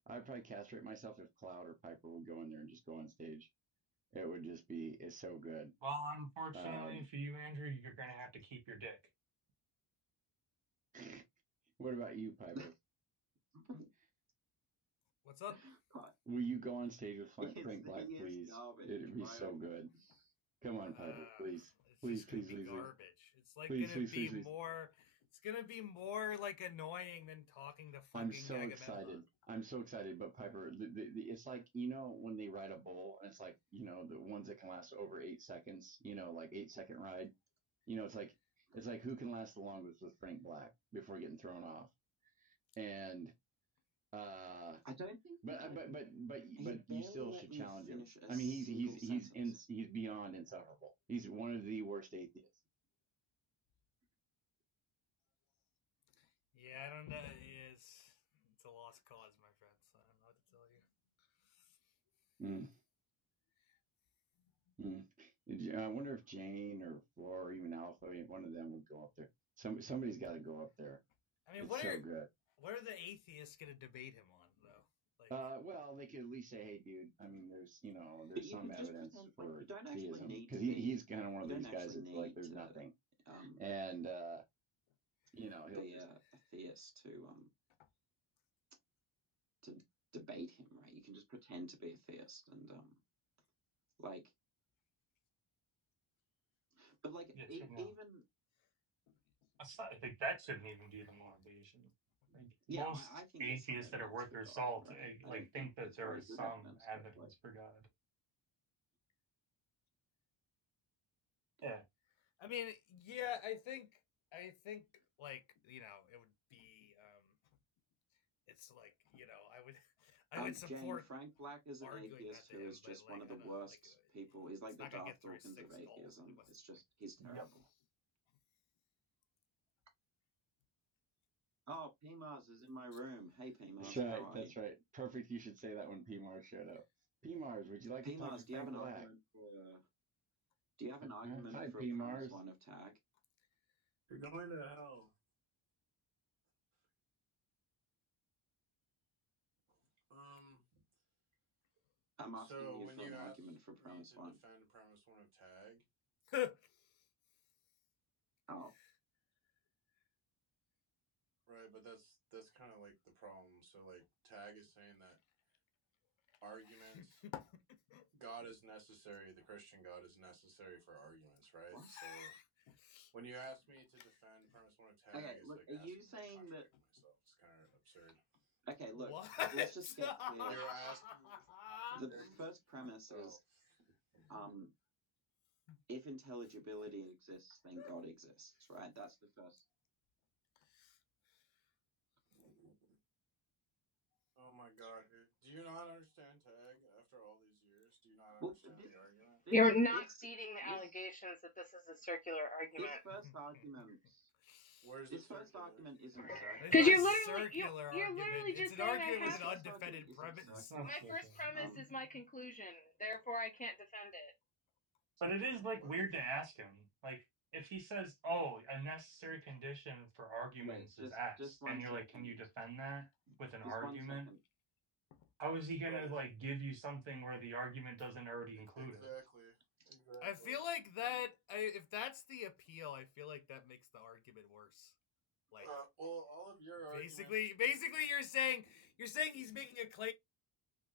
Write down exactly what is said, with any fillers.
I'd probably castrate myself if Cloud or Piper would go in there and just go on stage. It would just be, it's so good. Well, unfortunately um, for you, Andrew, you're going to have to keep your dick. What about you, Piper? What's up? Will you go on stage with Frank, Frank Black, please? It'd be so good. Come on, Piper, uh, please. It's please, please, please. Garbage. It's like please, gonna please, be please, more. It's gonna be more like annoying than talking to fucking. I'm so Megamedon. excited. I'm so excited. But Piper, the, the, the, it's like, you know, when they ride a bull, and it's like, you know, the ones that can last over eight seconds. You know, like eight second ride. You know, it's like it's like who can last the longest with Frank Black before getting thrown off. And uh, I don't think. But but but but but you still should challenge him. I mean, he's he's he's in, he's beyond insufferable. He's one of the worst atheists. Yeah, I don't know. He is. It's a lost cause, my friend. So I don't know what to tell you. Hmm. Hmm. I wonder if Jane or Floor or even Alpha, one of them would go up there. Some somebody's got to go up there. I mean, it's what so are good. What are the atheists going to debate him on, though? Like, uh, well, they could at least say, "Hey, dude." I mean, there's you know, there's some evidence for theism because he, he's kind of one of these guys that's like, there's to, nothing, um, and uh, you know, he'll be a, a theist to um to debate him, right? You can just pretend to be a theist and um like, but like yeah, e- even. I think that shouldn't even be the motivation. Like yeah, most I think atheists that are worth their salt, right? like think that there is some evidence for God. Yeah, I mean, yeah, I think, I think, like you know, it would be, um, it's like you know, I would, I um, would support Jane, Frank Black is an atheist who is just like, one of the worst like, people. He's like the Darth Dawkins of atheism. It's just he's terrible. Yeah. Oh, P Mars is in my room. Hey, P Mars. That's right. That's you? right. Perfect. You should say that when P Mars showed up. P Mars, would you like P to talk to do you have an Black? argument for? Uh, do you have an argument Hi, for P Mars one of tag? You're going to hell. Um. I'm asking so you for an argument for premise one. Defend premise one of tag. Oh. Right, but that's that's kind of like the problem. So, like, Tag is saying that arguments, God is necessary, the Christian God is necessary for arguments, right? So, when you ask me to defend premise one of Tag, okay, it's look, like are you saying that myself. It's kind of absurd. Okay, look, what? let's just get clear. You're asking the first premise is, um, if intelligibility exists, then God exists, right? That's the first. Oh my god, dude. Do you not understand Tag after all these years? Do you not understand well, the argument? You're not ceding the allegations that this is a circular argument. This first argument. Where's this first circular? argument isn't because you're literally you're, you're literally just it's an argument with an undefended premise. My first premise um, is my conclusion, therefore I can't defend it. But it is like weird to ask him, like. If he says, "Oh, a necessary condition for arguments Wait, just, is X," and you're second. like, "Can you defend that with an just argument?" How is he gonna like give you something where the argument doesn't already include exactly. it? Exactly. I feel like that. I, if that's the appeal, I feel like that makes the argument worse. Like, uh, well, all of your basically, arguments... basically, you're saying you're saying he's making a claim.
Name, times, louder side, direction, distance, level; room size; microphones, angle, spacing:
voice 1, 0.1-3.5 4.1-5.7 6.5-7.1 10.9-11.2 11.8-12.7 16.3-18.6 18.8-19.9 20.6-21.7 22.0-22.9 23.7-24.5 28.1-37.3 37.9-38.3 38.7-41.9 42.4-43.3 44.1-44.8 45.4-52.3 62.4-62.8 64.8-69.3 69.6-71.0 71.6-72.3 75.3-79.1 79.4-79.7 79.9-82.9 83.3-84.4 85.3-85.8 133.8-136.8 137.2-139.1 141.2-142.3, right 4 dB, 15° right, 0.7 m, -45 dB
voice 2, 5.8-9.0 97.7-97.8 99.6-101.7 102.3-103.0 103.4-107.1 107.4-107.7 111.6-111.8 127.2-127.4 210.5-211.1 215.2-217.2 217.5-220.8 221.1-221.4 221.7-223.1 223.4-224.3 225.4-229.1, right 3 dB, 65° right, 1.2 m, -44 dB
voice 3, 13.5-13.9 15.5-16.1 17.4-19.5 19.9-20.1 44.8-46.0 46.6-49.5 58.9-59.3 78.3-81.0 81.4-82.7 83.3-83.6 85.7-86.2 86.5-87.5 89.6-89.8 90.1-92.9 94.0-94.2 96.8-98.2 102.3-103.9 104.4-107.3 120.4-127.6 131.7-134.5 138.0-139.8 140.8-142.9 152.2-154.4 158.5-158.7 171.7-172.0 175.1-176.6 178.6-179.1 179.5-180.6 181.9-182.1 182.4-183.4 184.3-184.7 185.9-189.6 198.4-198.9 199.5-199.6 199.9-200.3 200.6-201.0 202.8-204.3 205.1-206.9 209.2-210.9 211.5-211.8 220.6-222.4 223.3-223.4 223.6-224.4, right 2 dB, 35° right, 1.1 m, -50 dB
voice 4, 15.3-15.6 21.0-21.4 22.1-23.1 23.6-24.9 25.4-28.9 56.6-58.1 58.6-59.3 59.6-59.7 60.2-60.8 71.5-72.0 72.6-74.8 75.2-75.3 112.4-113.9 114.3-114.8 115.2-116.3 116.5-117.2 118.6-119.8 120.3-121.0 121.8-123.2 124.8-125.0 125.3-125.4 125.9-126.0 156.3-156.5 166.9-167.5 167.9-168.0 171.9-172.4 172.8-173.1 179.1-181.1 181.5-182.0 185.7-185.8 187.8-187.9 204.5-204.9 206.6-207.0 207.3-210.7 230.2-234.9 235.5-235.7 236.9-240.1, left 10 dB, 70° left, 0.6 m, -44 dB
voice 5, 144.1-145.1 150.1-150.6 152.4-153.5 153.8-155.8 161.5-165.2 166.4-167.2 168.1-172.3 173.1-176.7 177.0-178.2 180.5-181.4 181.7-182.4 182.7-183.8 184.1-184.3 192.3-192.7 194.4-199.4 202.7-202.8 204.8-205.8 215.8-216.0 225.9-226.2 228.5-229.6 229.8-230.6 235.6-237.4, right 4 dB, 80° right, 1.7 m, -53 dB
voice 6, 199.5-203.0 206.2-209.4 210.8-214.3, left 2 dB, 20° left, 0.4 m, -36 dB
3.4 x 2.6 x 2.4 m
wide cardioid pair, 120°, 49 cm